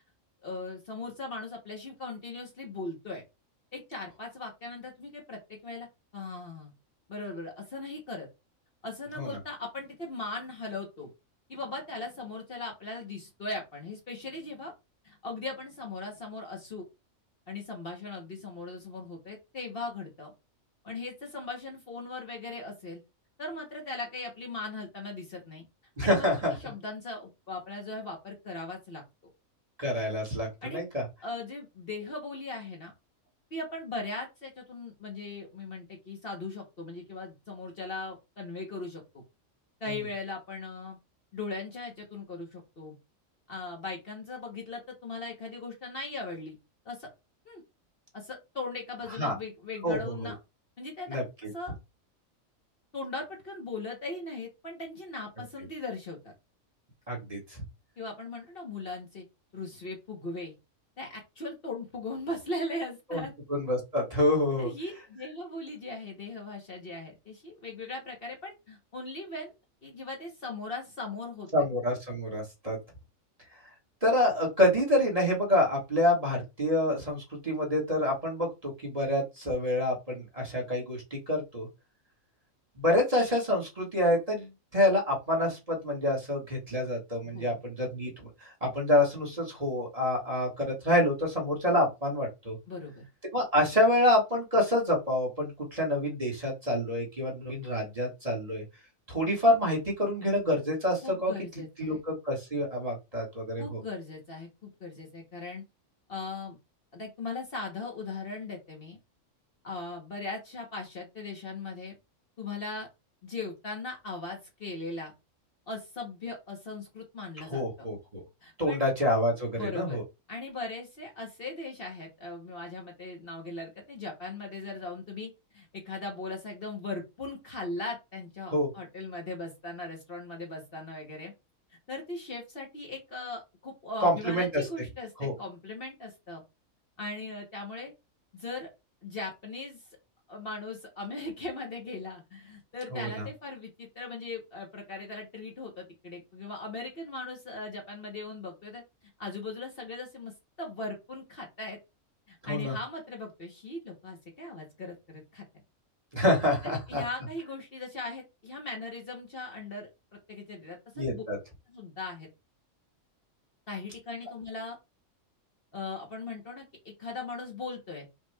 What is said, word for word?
अ, समोरचा माणूस आपल्याशी कंटिन्युअसली बोलतोय. एक चार पाच वाक्यानंतर तुम्ही काही प्रत्येक वेळेला हां, हां, हां. बरोबर, बरोबर. असं नाही करत. असं न हो ना. बोलता आपण तिथे मान हलवतो, की बाबा त्याला समोरच्याला आपल्याला दिसतोय आपण. हे स्पेशली जेव्हा अगदी आपण समोरासमोर असू आणि संभाषण अगदी समोरासमोर होतंय तेव्हा घडतं. पण हेच जर संभाषण फोनवर वगैरे असेल, तर मात्र त्याला काही आपली मान हलताना दिसत नाही आणि मग कमी शब्दांचा उप आपल्याला जो आहे वापर करावाच लागतो. करायलाच लागतो आणि नाही का? अ, जे देहबोली आहे ना, ती आपण बऱ्याच याच्यातून म्हणजे मी म्हणते, की साधू शकतो म्हणजे किंवा समोरच्याला कन्वे करू शकतो. काही हं. वेळेला आपण अ, डोळ्यांच्या ह्याच्यातून करू शकतो. अ, बायकांचं बघितलं तर तुम्हाला एखादी गोष्ट नाही आवडली, तर असं हं, असं तोंड एका बाजूने हां. वेग हो, हो, वेगाळून ना, हो. म्हणजे त्यात असं नक्कीच, तोंडावर पटकन बोलतही नाहीत, पण त्यांची नापसंती नक्कीच. दर्शवतात. अगदीच. किंवा आपण म्हणतो ना मुलांचे रुसवे-फुगवे, ते ॲक्चुअल तोंड फुगवून बसलेले तोंड असतात. फुगवून बसतात. हो, हो, तर हो. ही देहबोली जी आहे, देहभाषा जी आहे, तशी वेगवेगळ्या प्रकारे पण ओन्ली व्हेन की जेव्हा ते समोरासमोर होतंय. समोरासमोर असतात. तर अ, कधीतरी ना हे बघा आपल्या भारतीय संस्कृतीमध्ये तर आपण बघतो, की बऱ्याच वेळा आपण अशा काही गोष्टी करतो. बऱ्याच अशा संस्कृती आहेत ना, जिथे ह्याला अपमानास्पद म्हणजे असं घेतलं जातं. म्हणजे हो, आपण जर नीट आपण जर असं नुसतंच हो, आ, आ करत राहिलो, तर समोरच्याला अपमान वाटतो. बरोबर. तेव्हा अशा वेळेला आपण कसं जपावं? आपण कुठल्या नवीन देशात चाललोय किंवा नवीन राज्यात चाललोय. थोडीफार माहिती करून घेणं गरजेचं असतं खूप का हो, की गरजेचं तिथली आहे. लोकं कशी वागतात वगैरे? खूप हो. गरजेचं आहे, खूप गरजेचं आहे. कारण अ, आता एक तुम्हाला साधं उदाहरण देते मी. अ, बऱ्याचशा पाश्चात्य देशांमध्ये तुम्हाला जेवताना आवाज केलेला असभ्य, असंस्कृत मानलं हो, जातं. हो, हो. पण तोंडाचे आवाज वगैरे ना? बरोबर. हो. आणि बरेचसे असे देश आहेत अ, माझ्या मते नाव घेतलं हरकत नाही. जपानमध्ये जर जाऊन तुम्ही एखादा बोल असा एकदम वरपून खाल्लात त्यांच्या हो. हॉटेलमध्ये बसताना, रेस्टॉरंटमध्ये बसताना वगैरे, तर ती शेफसाठी एक अ, खूप अ, कॉम्प्लिमेंट अभिमानाची असते. गोष्ट असते, हो. कॉम्प्लिमेंट असतं आणि अ, त्यामुळे जर जॅपनीज माणूस अमेरिकेमध्ये गेला, तर हो त्याला ना. ते फार विचित्र म्हणजे अ, प्रकारे त्याला ट्रीट होतं तिकडे किंवा अमेरिकन माणूस अ, जपानमध्ये येऊन बघतोय, तर आजूबाजूला सगळेच असे मस्त वरपून खातायत हो आणि ना. हा मात्र बघतोय, ही लोकं असे काय आवाज करत-करत खातायत. तर ह्या काही गोष्टी जशा आहेत, ह्या मॅनरिझमच्या अंडर प्रत्येकाच्या येतात. तसंच येतात. बोलण्याच्या सुद्धा आहेत. काही ठिकाणी तुम्हाला अ, आपण म्हणतो ना, की एखादा माणूस बोलतोय.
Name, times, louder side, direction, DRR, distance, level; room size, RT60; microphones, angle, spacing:
voice 1, 0.4-3.2 3.7-5.9 6.1-6.7 7.1-8.3 8.8-11.1 11.5-14.7 15.0-16.8 17.5-20.3 20.8-23.0 23.4-25.6 26.0-26.3 26.6-29.0 30.6-30.8 31.2-32.9 33.5-39.2 39.8-41.0 41.3-43.0 43.5-46.6 46.8-47.1 47.5-47.6 48.1-50.4 50.8-51.2 51.5-51.8 52.9-56.3 58.0-59.3 59.5-60.5 61.0-63.3 64.6-69.5 69.8-71.5 87.2-87.6 92.7-93.0 101.0-102.0 103.6-105.6 106.1-106.6 106.9-109.0 109.6-111.9 112.4-112.9 113.2-115.1 115.7-117.9 118.4-118.9 119.6-120.0 120.3-131.3 131.9-136.4 137.0-137.9 138.3-138.7 139.0-139.8 140.3-148.8 149.2-150.3 150.6-151.8 152.3-155.4 156.6-161.2 161.7-162.3 163.7-164.8 165.7-168.1, left 3 dB, 45° left, 0 dB, 1.2 m, -39 dB
voice 2, 26.0-26.5 29.8-31.0 49.2-49.3 49.8-50.3 51.1-51.5 57.1-57.6 63.1-64.7 71.5-72.8 74.0-81.7 82.8-88.1 88.4-92.6 93.3-98.6 99.1-103.8 117.5-118.0 118.6-120.0 128.5-128.7 134.0-134.6 135.2-135.3 142.9-143.2 152.4-152.7 156.1-157.0 161.0-161.4, left 1 dB, 25° right, -2 dB, 1.5 m, -27 dB
5.4 x 2.4 x 3.3 m, 0.25 s
omnidirectional pair, 1.5 m